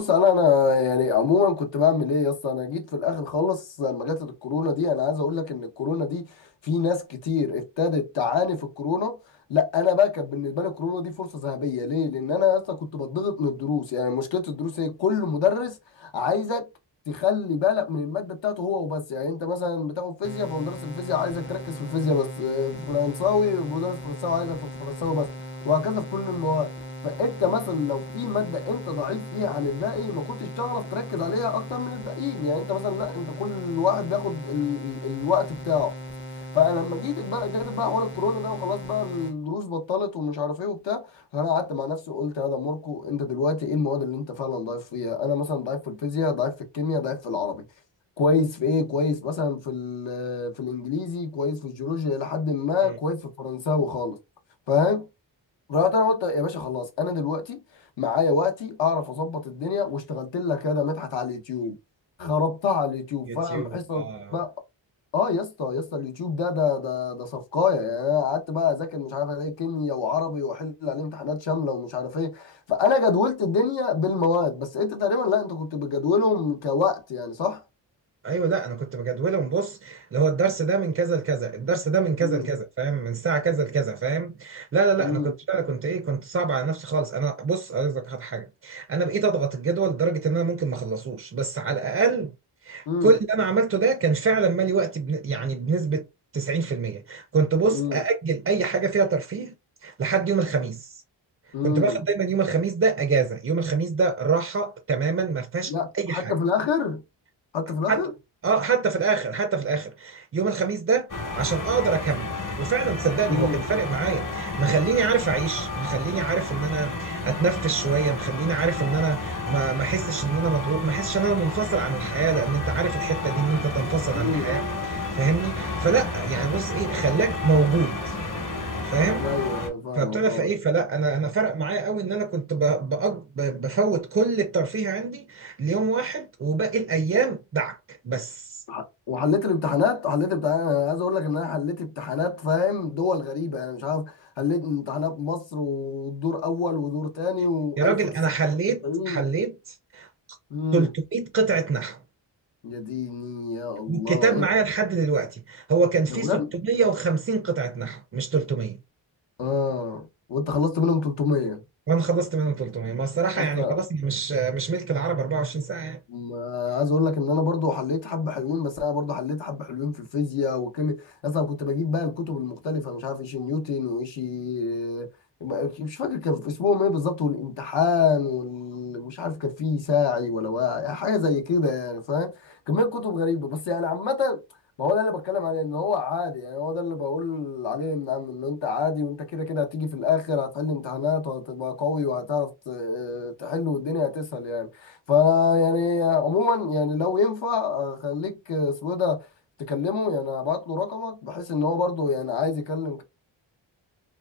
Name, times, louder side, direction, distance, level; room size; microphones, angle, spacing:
voice 1, 0.0-9.2 9.5-16.7 17.1-25.3 25.6-26.7 27.0-36.0 36.5-47.6 48.2-54.2 54.7-55.1 55.7-57.6 58.0-61.8 62.2-64.5 65.1-77.6 82.2-82.5 85.0-85.3 92.9-93.1 97.7-98.0 101.5-102.0 105.7-107.0 107.5-108.1 113.3-113.6 124.1-124.5 129.2-130.5 138.7-148.0 148.8-149.2 150.5-150.9 152.6-154.4 156.1-156.5 159.4-161.6 163.4-163.8 166.1-175.1 175.4-184.4 184.8-199.3 199.6-203.0, left 5 dB, 70° left, 0.8 m, -26 dB
sound 1, 20.2-39.4, equal, 25° left, 0.6 m, -38 dB
voice 2, 63.3-64.3 78.2-92.3 92.7-96.0 96.3-99.5 99.8-100.9 101.6-106.3 107.9-108.1 108.4-112.3 112.6-128.2 128.8-129.3 130.0-138.6 147.8-150.1 150.7-152.0 153.9-158.8 161.9-166.0, right 5 dB, 35° right, 0.4 m, -25 dB
sound 2, 111.1-129.7, left 3 dB, 45° left, 1.0 m, -31 dB
2.7 x 2.4 x 2.2 m
cardioid pair, 65°, 46 cm